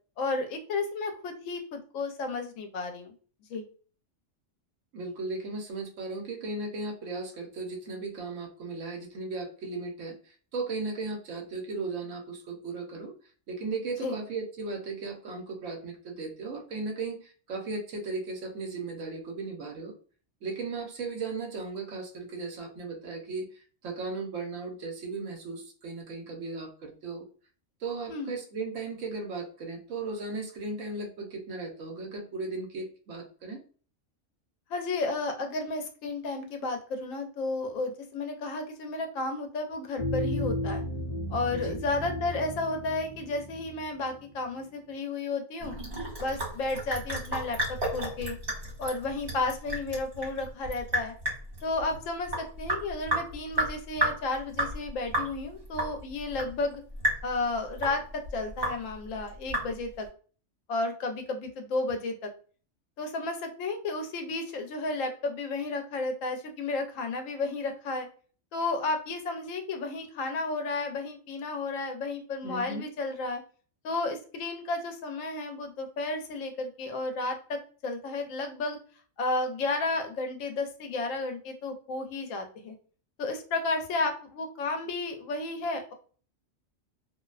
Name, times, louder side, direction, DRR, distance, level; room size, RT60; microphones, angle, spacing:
voice 1, 0.2-3.1 3.5-3.7 14.0-14.2 28.1-28.3 34.7-40.8 41.3-45.7 46.2-48.4 48.8-51.1 51.6-56.8 57.2-60.1 60.7-62.3 63.0-68.1 68.5-73.4 73.8-78.8 79.2-82.7 83.2-85.9, left 3 dB, 75° left, 5 dB, 0.9 m, -32 dB
voice 2, 4.9-13.1 13.5-19.9 20.4-23.4 23.8-27.2 27.8-33.6 41.5-41.7 72.4-72.9, right 3 dB, 70° right, 2 dB, 1.0 m, -36 dB
sound 1, 40.0-44.4, left 1 dB, 30° left, 1.0 m, -34 dB
Sink (filling or washing) / Drip, 45.6-60.1, right 1 dB, 50° right, 1.2 m, -33 dB
2.6 x 2.1 x 2.3 m, 0.41 s
omnidirectional pair, 1.4 m